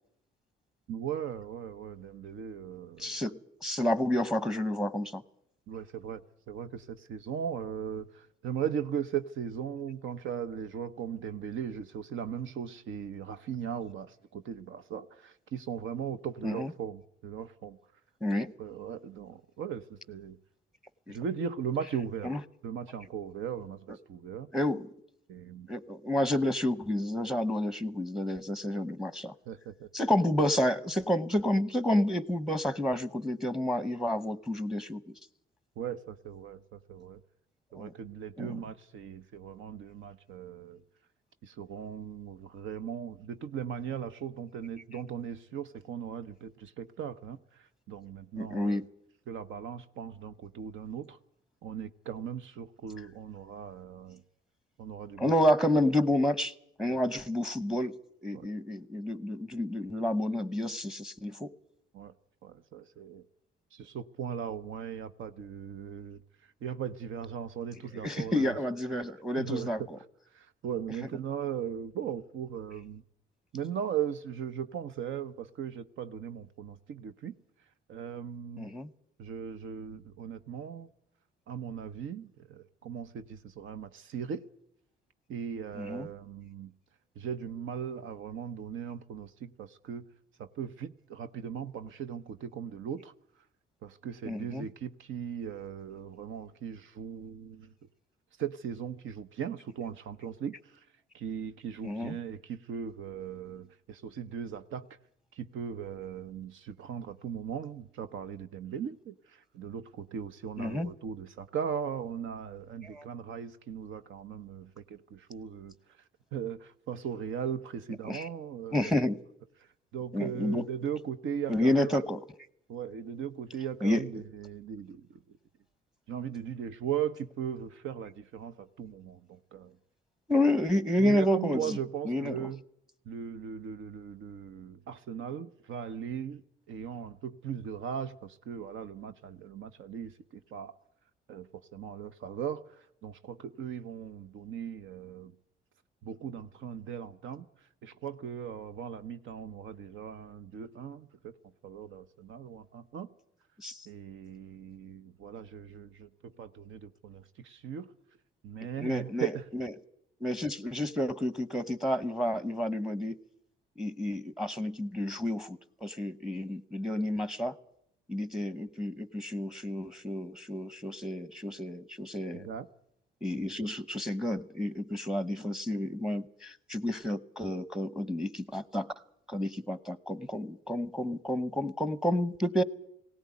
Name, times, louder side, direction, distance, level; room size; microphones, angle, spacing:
voice 1, 0.9-3.2 5.7-17.8 18.6-20.4 21.1-24.5 25.3-25.7 29.5-29.9 35.8-37.2 37.7-40.8 41.4-48.8 49.3-51.2 51.6-54.2 54.8-55.3 56.9-57.0 58.3-58.5 61.9-62.1 62.4-63.2 63.7-66.2 66.6-68.5 69.4-70.0 70.3-73.0 73.5-77.3 77.9-78.7 79.2-80.9 81.5-84.4 85.3-86.7 87.2-90.1 90.4-93.1 93.8-97.7 98.4-100.9 101.1-104.9 105.3-116.0 116.3-118.9 119.6-122.0 122.7-125.4 126.1-129.8 131.0-132.6 133.1-136.4 136.7-140.7 141.3-145.4 146.0-151.3 151.6-153.1 153.9-157.9 158.4-159.5 172.3-172.7, right 8 dB, 75° right, 0.9 m, -38 dB
voice 2, 3.0-5.2 16.4-16.7 18.2-18.5 21.1-21.2 22.2-22.4 24.5-24.9 25.7-29.3 29.9-35.1 37.8-37.9 38.4-38.6 48.4-48.8 55.2-57.9 58.2-61.5 68.0-69.8 78.6-78.9 85.7-86.1 94.2-94.6 101.8-102.2 110.6-110.9 112.8-113.0 118.1-118.3 118.7-119.2 120.1-120.6 121.5-122.2 123.8-124.0 130.3-131.8 132.1-132.5 153.6-153.9 158.8-159.7 160.2-163.2 163.8-167.5 168.1-172.5 173.2-178.9 179.3-182.6, left 1 dB, ahead, 0.9 m, -30 dB
19.5 x 17.0 x 9.5 m
cardioid pair, 90°, 20 cm